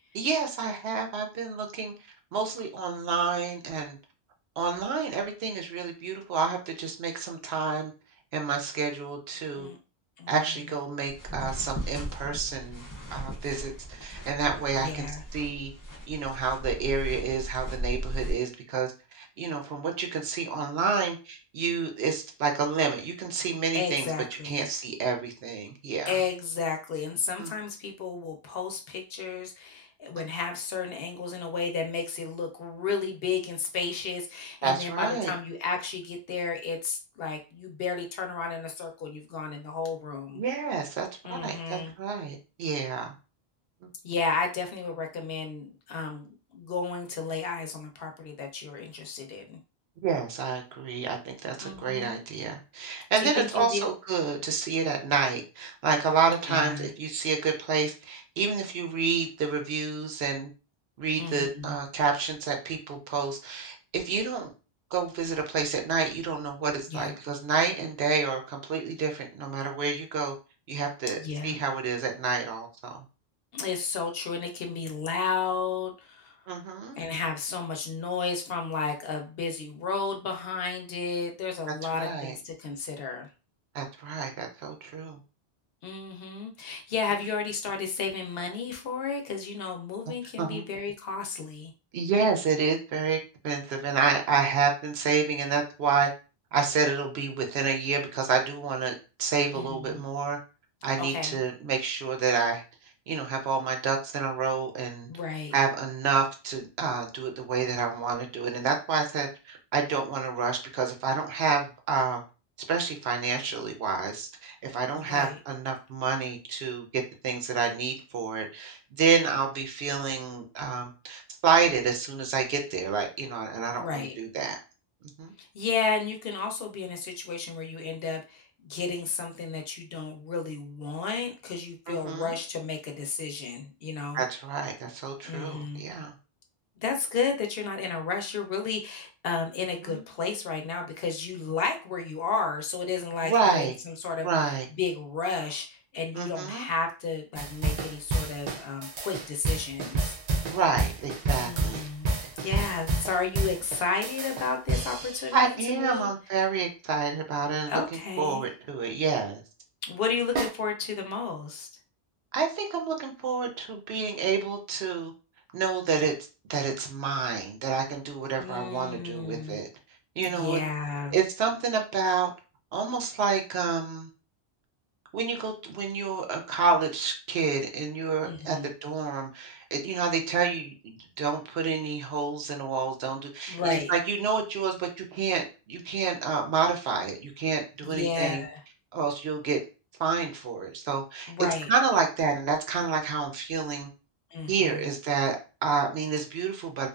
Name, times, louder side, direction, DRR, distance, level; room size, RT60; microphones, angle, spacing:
voice 1, 0.1-1.9 2.3-4.0 4.6-7.9 8.3-9.7 10.3-12.8 13.1-15.1 15.3-15.7 16.1-24.1 24.4-26.1 27.4-27.5 30.2-30.3 34.6-35.3 40.3-43.1 50.0-60.5 61.0-64.5 64.9-70.3 70.7-72.7 76.5-77.0 81.9-82.3 83.7-85.2 90.4-90.6 91.9-93.2 93.4-96.1 96.5-98.9 99.2-100.4 100.8-102.6 103.1-105.1 105.5-112.2 112.7-124.6 125.2-125.3 131.9-132.3 134.1-136.1 139.8-140.0 143.2-143.7 144.2-144.7 146.1-146.7 150.5-151.9 152.5-152.7 155.3-157.8 158.2-159.4 162.3-165.1 165.5-166.1 166.5-169.7 170.2-170.6 171.1-172.3 172.7-174.1 175.1-188.4 188.9-189.6 190.0-191.3 191.7-193.9 194.5-196.9, right 5 dB, 75° right, 4 dB, 0.9 m, -29 dB
sound 1, 11.1-18.3, equal, 30° left, 0.4 m, -36 dB
voice 2, 14.8-15.2 23.7-24.7 26.1-40.4 41.2-41.9 44.0-49.6 51.6-52.2 53.2-53.9 56.5-56.9 61.2-61.8 66.9-67.2 71.1-71.6 73.5-76.3 77.0-83.3 85.8-91.7 99.5-99.9 101.0-101.4 105.1-105.5 114.9-115.4 123.8-124.1 125.4-134.2 135.2-135.8 136.8-150.1 151.4-152.1 152.4-156.1 157.7-158.5 159.8-161.7 168.4-169.6 170.2-171.2 178.2-178.7 183.5-183.9 187.8-188.6 191.3-191.7 194.3-194.9, left 5 dB, 70° left, 4 dB, 0.8 m, -32 dB
sound 2, 147.4-155.5 160.4-160.5, right 2 dB, 55° right, 0.5 m, -30 dB
2.5 x 2.3 x 2.3 m, 0.32 s
omnidirectional pair, 1.1 m